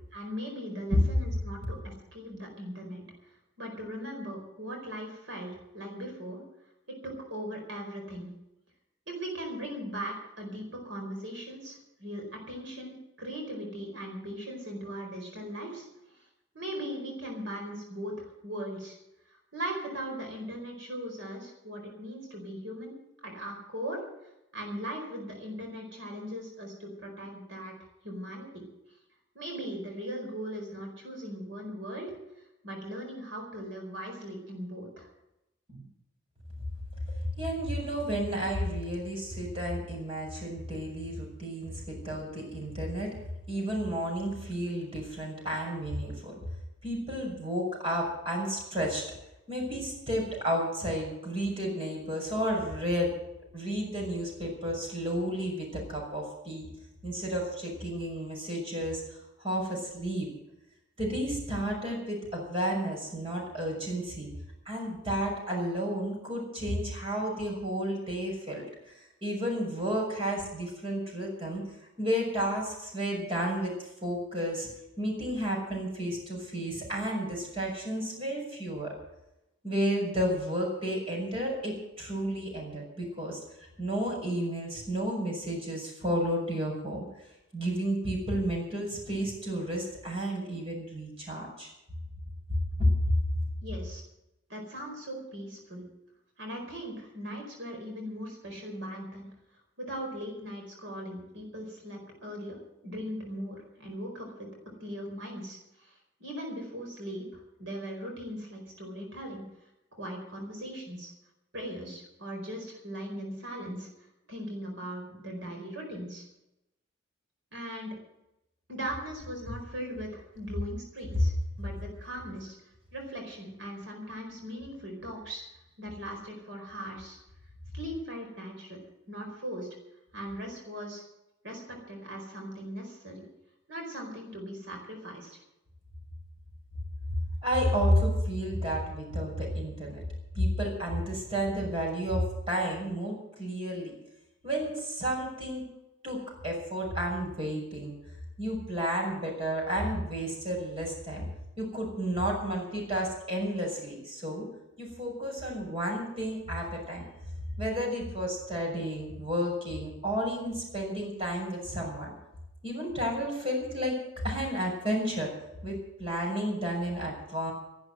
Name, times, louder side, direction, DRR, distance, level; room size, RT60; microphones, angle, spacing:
voice 1, 0.1-3.0 3.6-6.4 7.0-8.3 9.1-16.2 16.5-19.0 19.3-22.9 23.2-24.0 24.5-27.7 28.0-28.6 29.3-35.1 35.7-35.8 93.6-94.0 94.5-95.8 96.4-99.3 99.8-104.5 104.8-105.9 106.2-107.3 107.6-109.4 109.9-111.1 111.5-113.9 114.3-116.2 117.5-117.9 118.7-122.6 122.9-125.4 125.8-127.2 127.7-128.8 129.1-129.7 130.1-131.0 131.4-133.2 133.7-135.4, equal, 80° right, 2 dB, 4.7 m, -39 dB
voice 2, 37.1-43.1 43.5-46.3 46.8-49.0 49.5-53.1 53.5-56.7 57.0-59.0 59.4-60.3 61.0-64.3 64.6-68.6 69.2-71.6 72.0-74.7 75.0-78.9 79.6-87.0 87.5-91.7 92.5-92.9 137.4-140.0 140.3-143.9 144.4-145.6 146.0-147.9 148.4-151.2 151.6-154.4 154.8-157.0 157.6-162.1 162.6-164.0 164.2-165.3 165.6-167.5, equal, 30° right, -1 dB, 6.2 m, -32 dB
14.5 x 11.5 x 7.8 m, 0.90 s
head